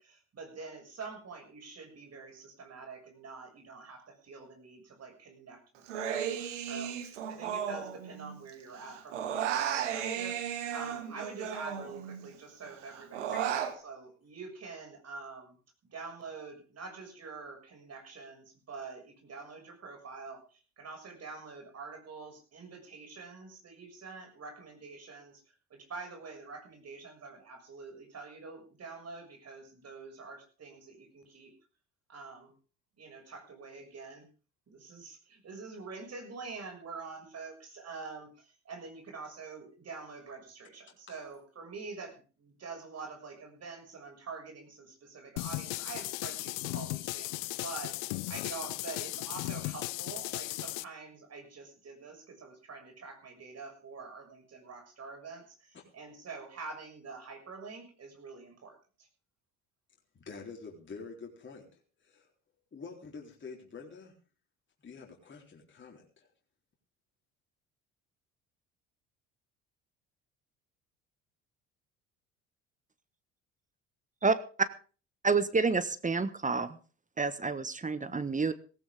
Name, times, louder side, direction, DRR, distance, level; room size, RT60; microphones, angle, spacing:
voice 1, 0.0-10.4 10.7-15.5 15.8-31.5 32.1-32.5 33.0-34.2 34.7-59.1, right 4 dB, 45° right, 4 dB, 6.5 m, -46 dB
Human voice, 5.9-8.5 8.8-12.3 12.6-13.7, right 9 dB, 85° right, 1.9 m, -35 dB
sound 1, 45.4-50.8, left 23 dB, 80° left, 0.6 m, -36 dB
voice 2, 60.1-62.3 62.7-64.1 64.8-66.3, left 4 dB, 30° left, 0 dB, 3.9 m, -47 dB
voice 3, 75.2-76.8 77.2-78.5, right 4 dB, 20° right, 14 dB, 1.4 m, -28 dB
17.5 x 15.5 x 3.7 m, 0.37 s
hypercardioid pair, 60°, 35 cm